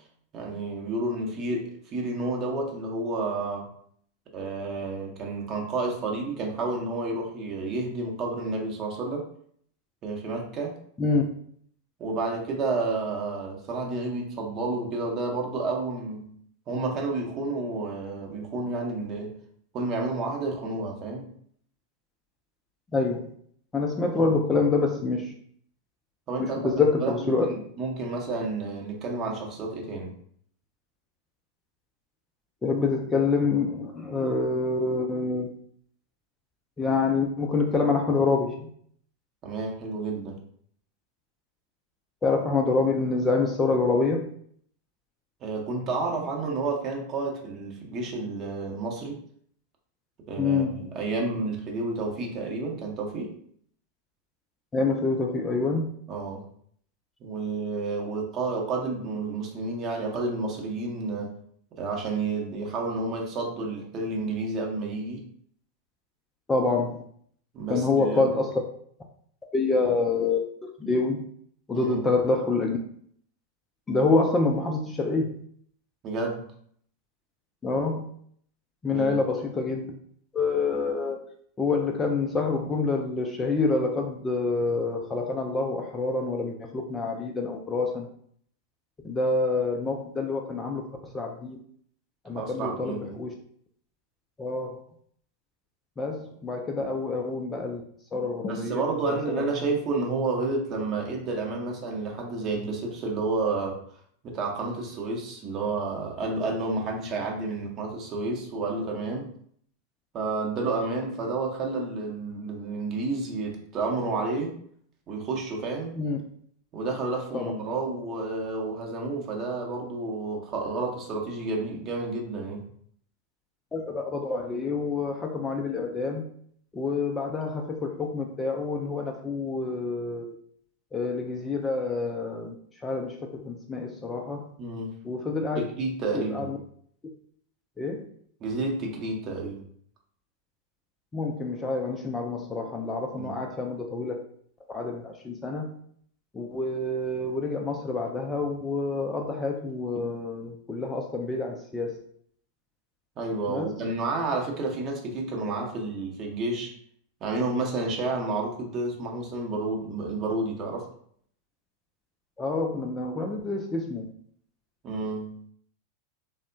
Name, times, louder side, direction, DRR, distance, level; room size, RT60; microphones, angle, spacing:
voice 1, 0.3-3.7 4.3-9.3 10.0-10.7 12.0-16.3 16.7-19.4 19.7-21.3 24.1-24.3 26.3-30.1 39.4-40.4 45.4-49.2 50.3-53.3 56.1-56.5 57.2-61.4 61.8-65.2 67.5-68.3 71.7-72.0 76.0-76.5 78.9-79.2 92.3-93.2 96.8-96.9 98.5-103.8 104.2-109.3 110.1-114.5 115.1-116.0 116.7-122.6 134.6-135.0 135.5-136.6 138.4-139.6 143.2-143.4 153.2-156.7 157.2-160.9 164.8-165.4, right 3 dB, 30° right, 0 dB, 0.7 m, -30 dB
voice 2, 22.9-23.3 23.7-25.3 26.4-27.5 32.6-35.5 36.8-38.7 42.2-44.3 50.4-50.9 54.7-55.9 66.5-67.0 67.7-68.6 69.5-71.2 71.7-72.8 73.9-75.4 77.6-78.1 78.8-79.9 80.3-81.2 81.6-88.1 89.0-90.9 91.1-91.6 92.2-93.3 94.4-94.8 96.0-97.8 98.1-99.5 116.0-116.2 117.3-117.5 123.7-126.3 126.7-130.3 130.9-132.6 132.8-134.5 135.0-135.6 136.1-136.6 137.8-138.0 141.1-144.2 144.7-145.7 146.3-152.0 153.5-153.7 162.4-164.1, left 3 dB, 15° left, 2 dB, 0.3 m, -27 dB
3.4 x 2.0 x 2.5 m, 0.62 s
figure-of-eight pair, 90°, 0 cm